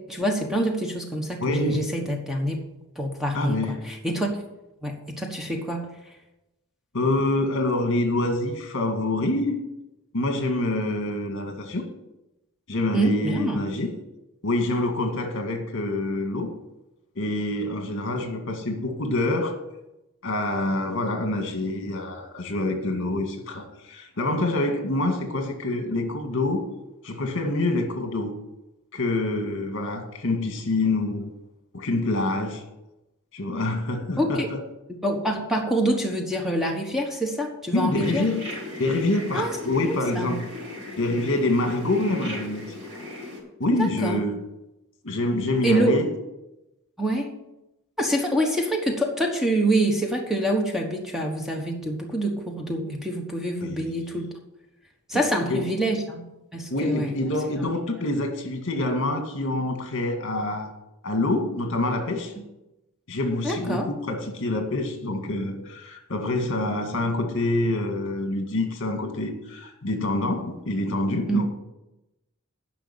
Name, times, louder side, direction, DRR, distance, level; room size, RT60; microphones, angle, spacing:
voice 1, 0.1-2.6 3.0-4.4 4.8-5.9 12.9-13.6 34.2-34.5 35.0-38.3 39.3-39.6 40.1-40.4 43.7-44.2 45.6-46.0 47.0-47.3 48.0-54.3 55.1-56.2 56.5-57.2 57.6-57.7 63.4-63.9 71.3-71.5, right 1 dB, ahead, 1 dB, 1.2 m, -26 dB
voice 2, 1.4-1.8 3.3-3.8 6.9-9.6 10.1-11.8 12.7-13.9 14.4-16.5 17.2-19.6 20.2-26.7 27.0-28.3 28.9-31.3 31.7-32.6 33.3-34.6 37.7-38.4 38.8-40.4 41.0-42.6 43.6-44.3 45.0-46.1 53.6-53.8 55.1-55.7 56.7-60.7 61.0-62.3 63.1-71.5, left 2 dB, 60° left, 4 dB, 2.0 m, -26 dB
sound 1, 38.0-43.4, left 1 dB, 55° right, 5.0 m, -37 dB
10.0 x 6.0 x 8.5 m, 0.94 s
head